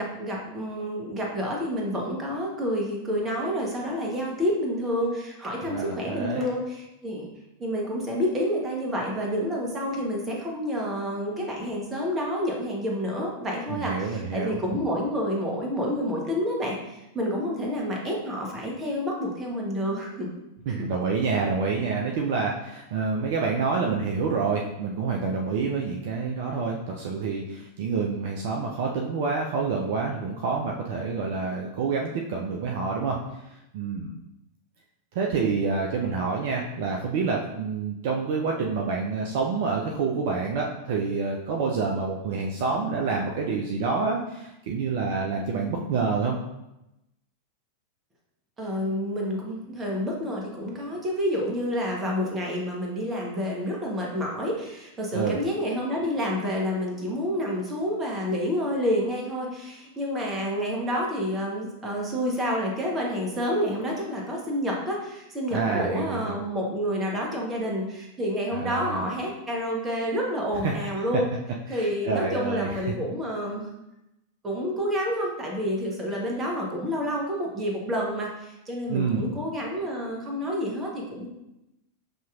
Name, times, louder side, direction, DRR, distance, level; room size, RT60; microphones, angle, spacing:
voice 1, 0.0-7.3 7.6-20.3 20.7-20.9 48.6-71.3 71.7-73.7 74.4-81.3, equal, 20° right, -2 dB, 1.0 m, -29 dB
voice 2, 5.7-6.5 13.7-14.6 20.7-34.1 35.1-46.4 55.1-55.4 65.5-66.4 68.5-69.1 70.6-70.7 71.7-72.9 78.9-79.3, right 4 dB, 50° right, 0 dB, 0.4 m, -28 dB
6.3 x 2.8 x 2.3 m, 0.90 s
figure-of-eight pair, 90°, 0 cm